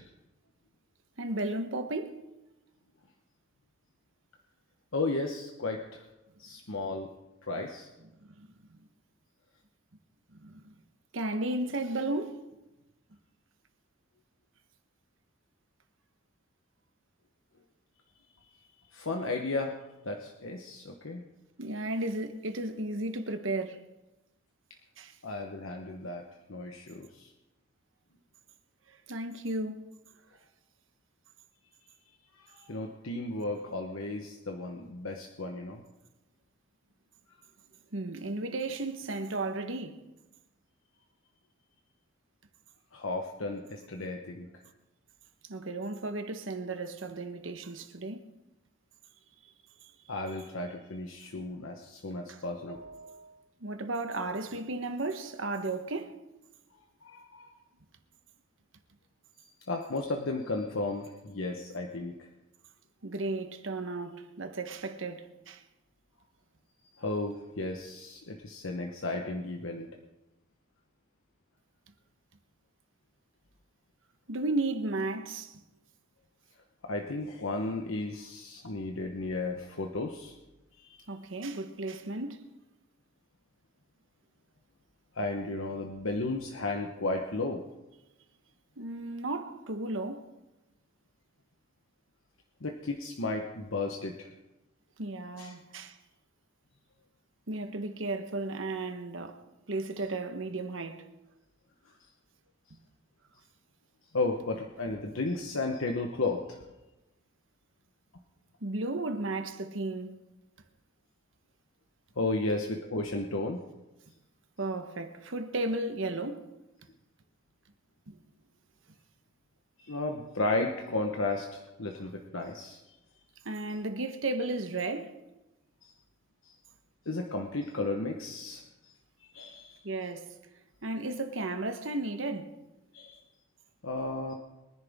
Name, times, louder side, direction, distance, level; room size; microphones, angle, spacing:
voice 1, 1.2-2.2 8.2-8.5 10.3-10.7 11.1-12.5 21.6-23.8 25.0-25.2 29.1-29.8 37.9-40.0 45.5-48.3 52.3-52.4 53.6-56.2 63.0-65.6 74.3-75.6 81.1-82.5 88.8-90.3 95.0-96.0 97.5-101.0 108.6-110.2 114.6-116.5 118.1-118.2 123.4-125.2 129.8-130.3 130.8-132.6, right 2 dB, 70° right, 1.2 m, -34 dB
voice 2, 4.9-6.0 6.4-7.1 7.4-7.9 18.9-21.2 25.2-26.2 26.5-27.3 32.5-35.8 42.9-44.5 50.1-53.3 57.0-57.5 59.7-62.2 67.0-69.9 76.8-80.3 85.2-87.6 92.6-94.3 95.4-95.5 104.1-106.6 112.2-113.6 119.9-122.8 125.8-125.9 126.4-126.5 127.1-128.6 129.3-129.8 132.9-133.2 133.8-134.3, left 2 dB, 80° left, 1.2 m, -34 dB
23.0 x 10.5 x 3.7 m
head